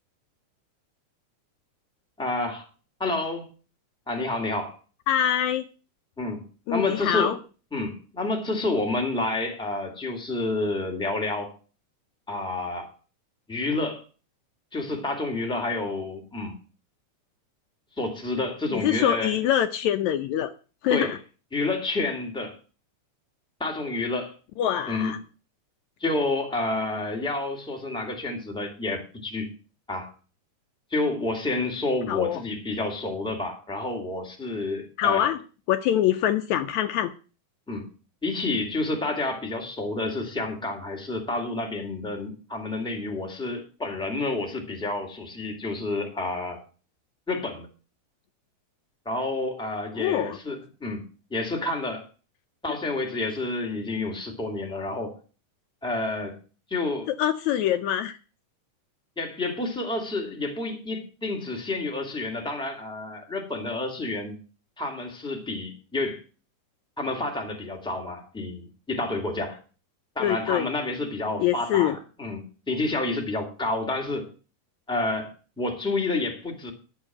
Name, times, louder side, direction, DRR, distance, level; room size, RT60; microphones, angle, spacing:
voice 1, 2.2-2.6 3.0-3.5 4.1-4.8 6.2-7.3 7.7-11.6 12.3-12.9 13.5-14.0 14.7-16.6 18.0-19.4 20.9-21.1 21.5-22.6 23.6-24.3 24.9-25.1 26.0-29.5 29.9-30.1 30.9-35.3 37.7-37.9 38.2-46.6 47.3-47.7 49.0-51.0 51.3-52.0 52.6-55.1 55.8-56.4 56.7-57.1 59.2-64.4 64.8-66.2 67.0-69.6 70.1-74.3 74.9-76.7, left 2 dB, ahead, 1 dB, 2.2 m, -29 dB
voice 2, 5.1-5.6 6.7-7.4 18.7-20.5 20.8-21.2 24.6-25.2 32.1-32.4 35.0-35.4 35.7-37.1 50.0-50.4 57.1-58.2 70.2-70.7 71.4-72.0, left 11 dB, 75° left, 9 dB, 1.9 m, -24 dB
11.0 x 7.2 x 7.5 m, 0.36 s
omnidirectional pair, 3.6 m